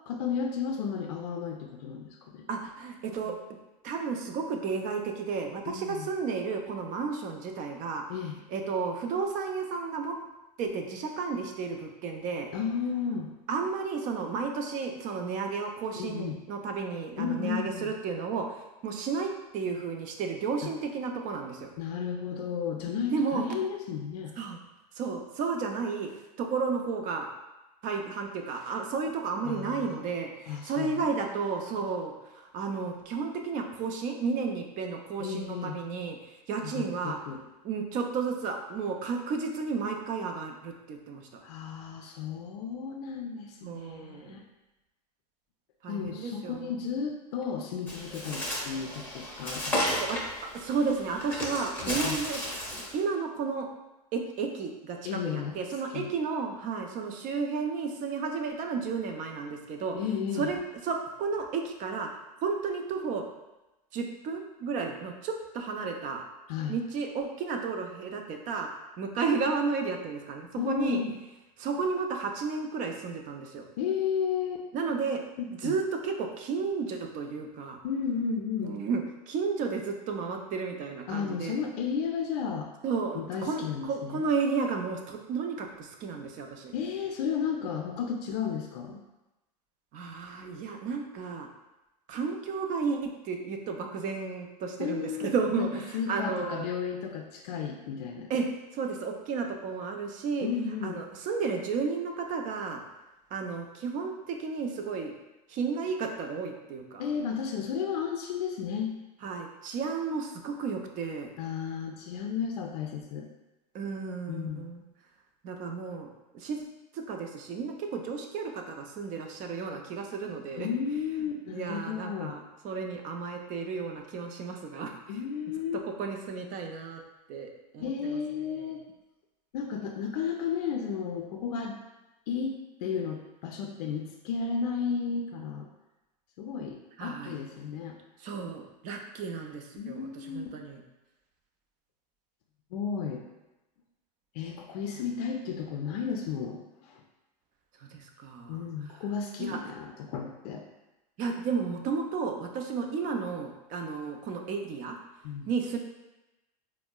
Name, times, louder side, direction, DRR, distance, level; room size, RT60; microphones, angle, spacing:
voice 1, 0.0-2.5 5.7-6.1 8.1-8.4 12.5-13.3 16.0-16.4 17.2-17.9 20.6-20.7 21.8-24.4 29.4-30.0 30.5-31.3 31.7-31.9 35.2-35.8 36.6-37.4 41.4-44.4 45.9-49.8 51.8-52.2 55.0-55.6 55.9-56.1 59.9-60.5 66.5-66.8 70.6-71.1 73.8-74.6 75.4-75.7 77.8-78.8 81.1-82.7 83.1-84.2 86.7-89.0 94.8-98.3 100.4-101.1 107.0-109.0 111.4-113.3 114.3-114.7 120.6-122.4 125.1-125.8 127.8-128.8 129.5-131.8 132.3-135.7 136.4-138.0 139.8-140.5 142.7-143.2 144.3-147.0 148.5-150.6 155.2-155.5, left 6 dB, 65° left, 2 dB, 0.4 m, -33 dB
voice 2, 2.5-3.4 3.8-8.0 8.5-10.2 10.6-12.5 13.5-18.6 18.8-21.7 23.1-23.6 24.4-24.6 24.9-27.3 27.8-36.2 36.5-37.2 37.6-41.3 43.6-44.4 45.8-46.7 48.1-48.5 49.9-50.2 50.5-52.4 52.8-53.7 54.1-60.0 60.3-60.6 60.8-62.1 62.4-63.2 63.9-66.2 66.7-68.7 69.0-71.0 71.6-73.6 74.7-75.2 75.6-77.8 78.6-81.6 82.8-86.7 89.9-91.5 92.1-95.8 96.1-96.7 98.3-98.5 98.7-100.5 100.8-102.8 103.3-105.1 105.5-107.0 109.2-111.3 113.7-114.8 115.4-116.1 116.3-116.6 116.9-120.7 121.5-125.0 125.8-127.0 127.3-128.2 137.0-137.3 138.2-140.8 147.8-148.6 149.5-149.6 151.2-155.0 155.5-155.8, right 5 dB, 40° right, 3 dB, 0.4 m, -33 dB
Bird, 47.9-53.0, left 1 dB, 10° left, 0.8 m, -33 dB
4.2 x 2.1 x 2.2 m, 1.0 s
hypercardioid pair, 100°, 21 cm